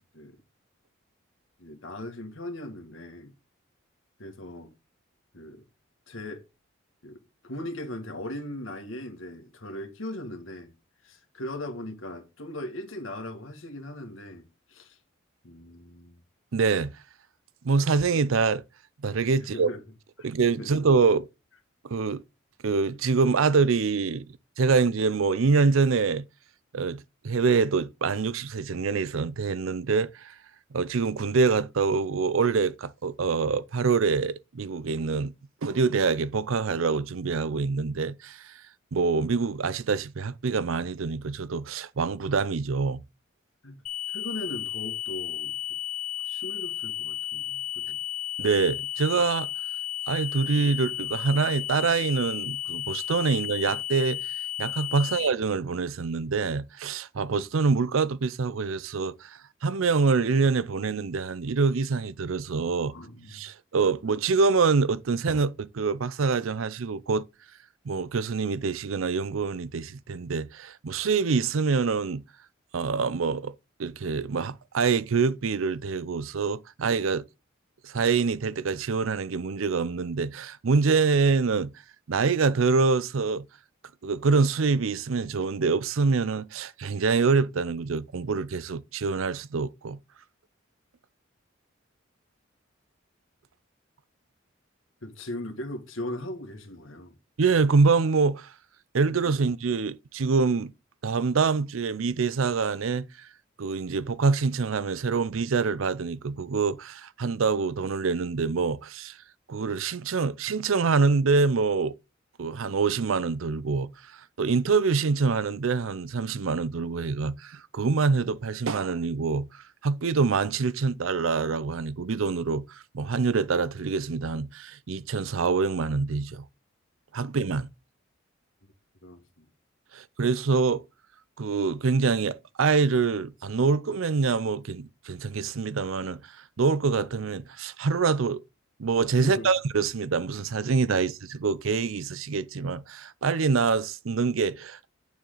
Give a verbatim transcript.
그 이제 나으신 편이었는데 그래서 그 제 그 부모님께서는 되게 어린 나이에 이제 저를 키우셨는데 그러다 보니까 좀 더 일찍 낳으라고 하시긴 하는데 음, 네, 뭐 사정이 다 다르겠죠. 이렇게 저도 그, 그 지금 아들이 제가 이제 뭐 이 년 전에 어, 해외에도 만 예순 세 정년에서 은퇴했는데 어, 지금 군대에 갔다 오고 올해 가- 어, 팔월에 미국에 있는 퍼듀 대학에 복학하려고 준비하고 있는데 뭐 미국 아시다시피 학비가 많이 드니까 저도 왕부담이죠. 최근에는 더욱더 심해졌을 것 같은데 그죠? 네, 제가 아이 둘이를 그 하나의 딸아이는 그 보스턴에 있는 약대 약학 박사과정을 보냈었는데 아 보스턴은 물가도 비싸고 해서 한 명을 일 년에 보내는데 한 일억 이상이 들어서 음, 어 뭐 지금은 어떤 생업 그 박사과정 하시고 곧 뭐 교수님이 되시거나 연구원이 되실 텐데 뭐 수입이 있으면은 어 뭐 이렇게 뭐 아이 교육비를 대고서 아이가 사회인이 될 때까지 지원하는 게 문제가 없는데 문제는 나이가 들어서 그- 그런 수입이 있으면 좋은데 없으면은 굉장히 어렵다는 거죠. 공부를 계속 지원할 수도 없고. 그래서 지금도 계속 지원을 하고 계신 거예요. 예, 금방 뭐 예를 들어서 이제 지금 다음 다음 주에 미 대사관에 그 이제 복학 신청하면 새로운 비자를 받으니까 그거 한다고 돈을 내는데 뭐 그거를 신청 신청하는데 뭐 그 한 오십만 원 들고 또 인터뷰 신청하는데 한 삼십만 원 들고 해가 그것만 해도 팔십만 원이고 학비도 만 칠천 달러라고 하니까 우리 돈으로 뭐 환율에 따라 틀리겠습니다. 한 이천사백오백만 원 되죠. 학비만. 대단하십니다. 그래서 그 굉장히 아이를 안 놓을 거면야 뭐 괜- 괜찮겠습니다만은 놓을 것 같으면 하루라도 뭐 제 생각은 그렇습니다. 무슨 사정이 다 있으시고 계획이 있으시겠지만 빨리 낳는 게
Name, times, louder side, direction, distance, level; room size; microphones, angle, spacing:
voice 1, 1.6-3.3 4.2-4.7 5.3-5.6 6.1-6.4 7.0-10.7 11.0-15.0 15.4-16.2 19.4-19.8 20.2-20.3 20.6-20.8 43.6-43.8 44.1-45.6 46.2-48.0 55.0-55.2 62.9-63.4 95.0-97.2 127.3-127.4 129.0-129.5 139.2-139.5, left 1 dB, 80° left, 2.1 m, -39 dB
voice 2, 16.5-16.9 17.6-18.6 19.0-19.7 20.2-21.2 21.8-22.2 22.6-24.3 24.6-26.2 26.7-30.3 30.7-35.3 35.6-38.4 38.9-43.0 48.4-49.5 50.1-54.2 54.6-62.9 63.3-67.2 67.9-72.2 72.7-73.5 73.8-77.2 77.8-81.7 82.1-83.4 84.0-90.0 97.4-98.5 98.9-100.7 101.0-103.3 103.6-109.2 109.5-111.9 112.4-113.9 114.4-119.5 119.8-126.4 127.1-127.7 129.9-130.8 131.4-136.2 136.6-138.4 138.8-144.8, right 4 dB, 85° right, 0.5 m, -25 dB
sound 1, 43.9-55.3, left 12 dB, 40° left, 1.4 m, -33 dB
9.0 x 7.0 x 3.9 m
head